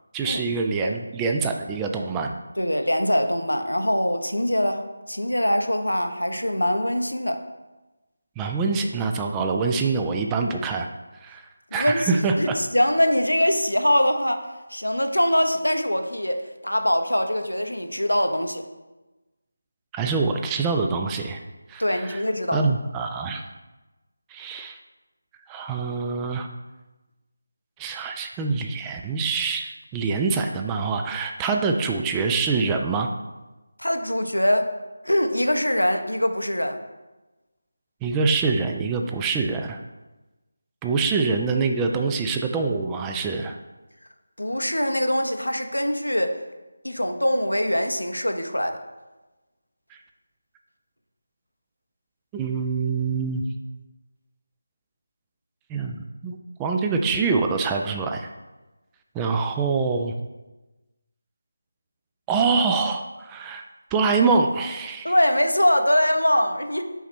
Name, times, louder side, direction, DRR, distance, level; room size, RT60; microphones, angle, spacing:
voice 1, 0.1-2.3 8.4-10.9 11.2-12.5 19.9-21.4 21.7-22.2 22.5-23.4 24.3-24.8 25.5-26.5 27.8-33.1 38.0-39.8 40.8-43.6 52.3-53.4 55.7-58.3 59.1-60.1 62.3-63.6 63.9-65.1, right 4 dB, 10° right, 4 dB, 0.3 m, -25 dB
voice 2, 2.6-7.4 11.7-18.6 21.8-22.6 33.8-34.7 35.0-36.8 44.4-46.4 46.8-48.8 65.0-66.8, equal, 90° left, 7 dB, 0.7 m, -23 dB
5.8 x 4.1 x 4.4 m, 1.1 s
figure-of-eight pair, 160°, 0 cm